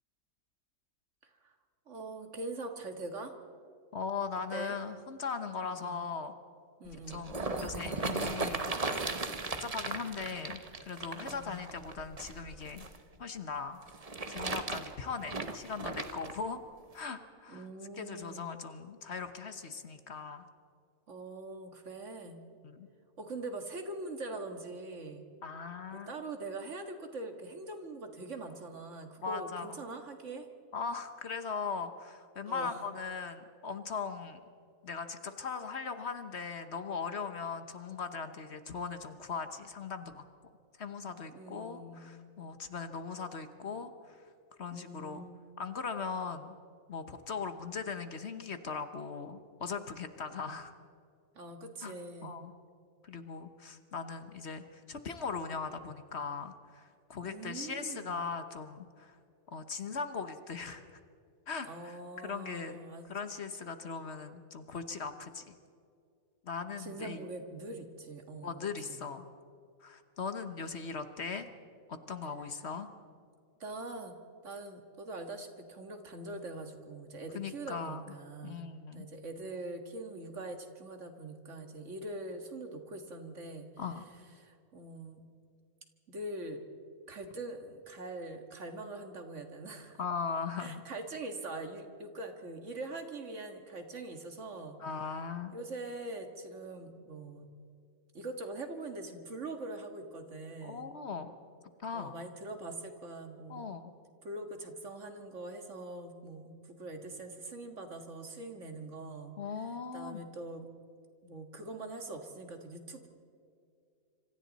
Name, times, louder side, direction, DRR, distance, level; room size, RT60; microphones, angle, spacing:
voice 1, 1.2-1.6 1.9-3.4 4.5-4.7 5.6-6.0 6.8-7.3 11.2-11.6 17.5-18.5 21.1-22.4 23.2-25.3 25.9-30.5 32.5-32.8 41.3-42.3 44.7-45.4 50.5-50.6 51.4-52.4 57.2-58.2 61.6-63.1 66.8-69.1 73.6-74.2 74.4-78.7 78.9-83.7 84.4-85.2 86.1-86.6 87.1-90.0 90.6-94.8 95.5-97.5 98.1-100.9 101.9-103.7 104.2-109.4 109.9-110.7 111.2-113.1, right 2 dB, 60° right, 5 dB, 2.1 m, -43 dB
voice 2, 3.9-6.3 6.8-8.7 9.6-12.8 13.2-13.8 14.3-16.6 16.9-17.7 17.9-20.5 22.6-22.9 25.4-26.1 29.2-29.8 30.7-34.4 34.8-40.2 40.8-44.2 44.6-45.2 45.6-46.5 46.9-50.7 51.8-51.9 52.2-52.5 53.0-59.2 59.5-61.0 61.5-62.8 63.1-65.5 66.4-67.2 68.4-69.3 69.8-71.5 71.9-72.9 77.3-78.0 78.4-79.1 83.8-84.0 90.0-90.8 94.8-95.5 100.6-101.3 101.8-102.1 103.5-103.9 109.4-110.2, left 5 dB, 55° left, 9 dB, 1.3 m, -39 dB
sound 1, 6.9-13.0 13.8-16.4 17.0-17.1, right 3 dB, 30° right, 1.0 m, -37 dB
26.5 x 25.5 x 4.1 m, 2.4 s
omnidirectional pair, 1.4 m